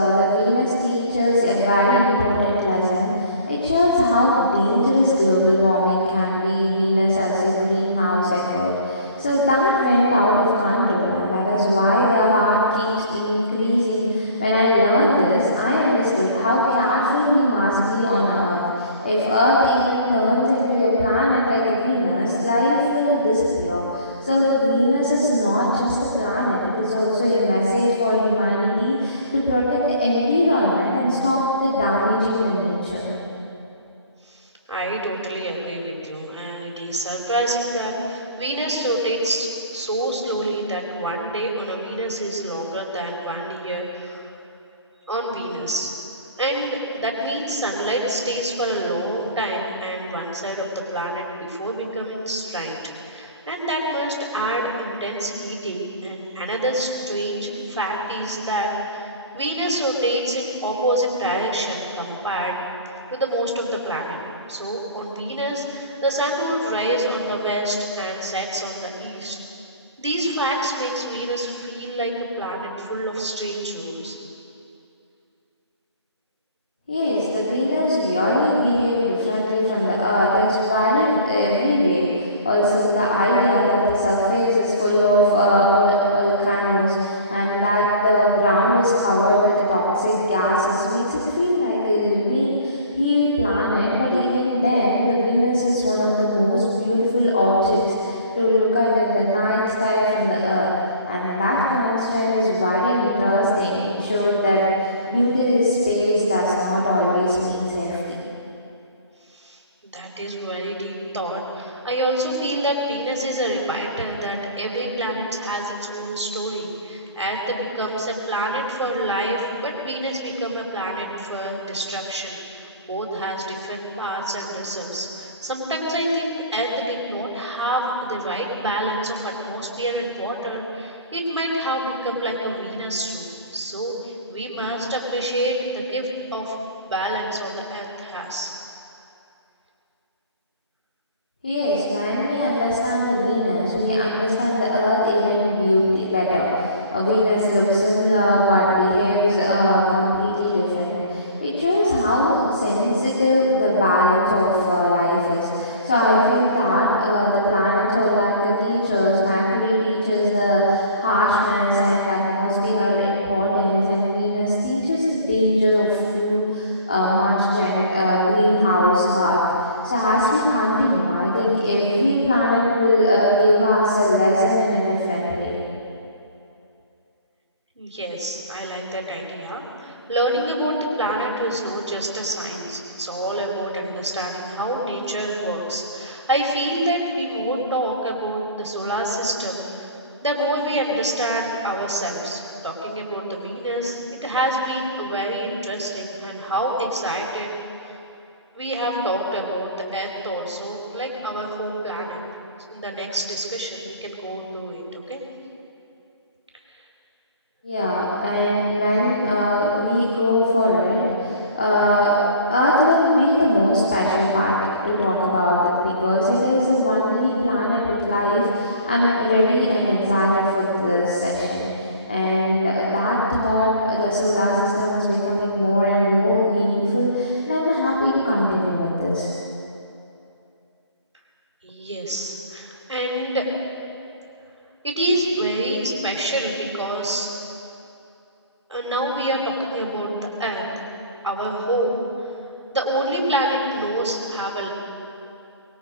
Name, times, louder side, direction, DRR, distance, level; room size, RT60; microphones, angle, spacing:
voice 1, 0.0-33.1 76.9-100.7 101.1-108.2 141.4-175.6 207.6-212.2 212.5-229.3, left 1 dB, 20° left, -6 dB, 2.2 m, -20 dB
voice 2, 34.7-44.2 45.1-45.9 46.4-52.8 53.1-59.1 59.3-62.6 63.1-64.2 64.5-69.4 70.0-74.2 109.3-136.5 136.9-138.6 177.8-189.9 190.2-197.5 197.8-198.0 198.5-202.2 202.7-205.2 231.6-233.5 234.8-237.3 238.7-240.6 241.2-242.0 242.7-244.7, right 1 dB, 75° right, -1 dB, 5.1 m, -26 dB
24.5 x 22.5 x 5.2 m, 2.7 s
figure-of-eight pair, 175°, 15 cm